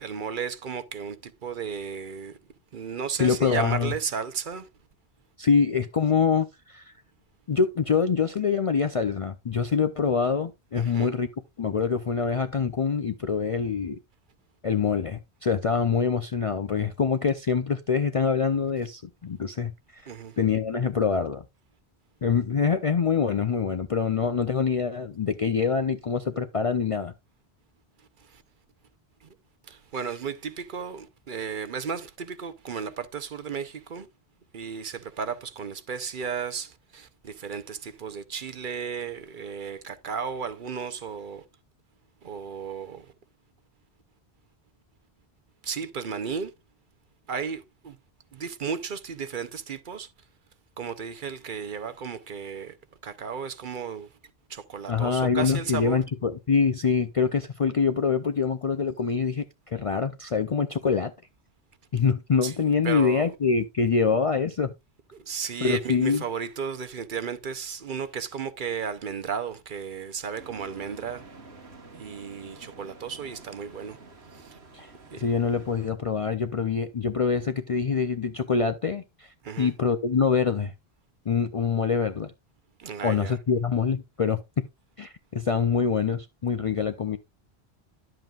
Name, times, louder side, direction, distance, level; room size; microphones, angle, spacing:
voice 1, 0.0-2.4 2.7-4.7 10.8-11.1 20.1-20.4 28.2-28.4 29.2-29.3 29.6-34.1 34.5-41.4 42.2-43.1 45.6-46.5 47.3-48.0 48.3-50.1 50.8-52.8 53.0-54.1 54.5-56.0 62.4-62.5 62.8-63.3 65.1-71.3 71.9-74.0 74.3-74.6 75.1-75.2 79.4-79.7 82.8-83.3, right 6 dB, 55° right, 0.8 m, -34 dB
voice 2, 3.2-3.9 5.4-6.9 7.5-11.3 11.6-14.0 14.6-20.1 20.4-21.4 22.2-27.1 54.9-61.1 61.9-64.7 65.6-66.2 74.7-80.7 81.3-82.3 83.0-84.4 85.0-87.2, left 5 dB, 45° left, 0.4 m, -25 dB
sound 1, 70.4-75.9, right 3 dB, 80° right, 1.7 m, -49 dB
11.0 x 7.7 x 2.4 m
omnidirectional pair, 1.1 m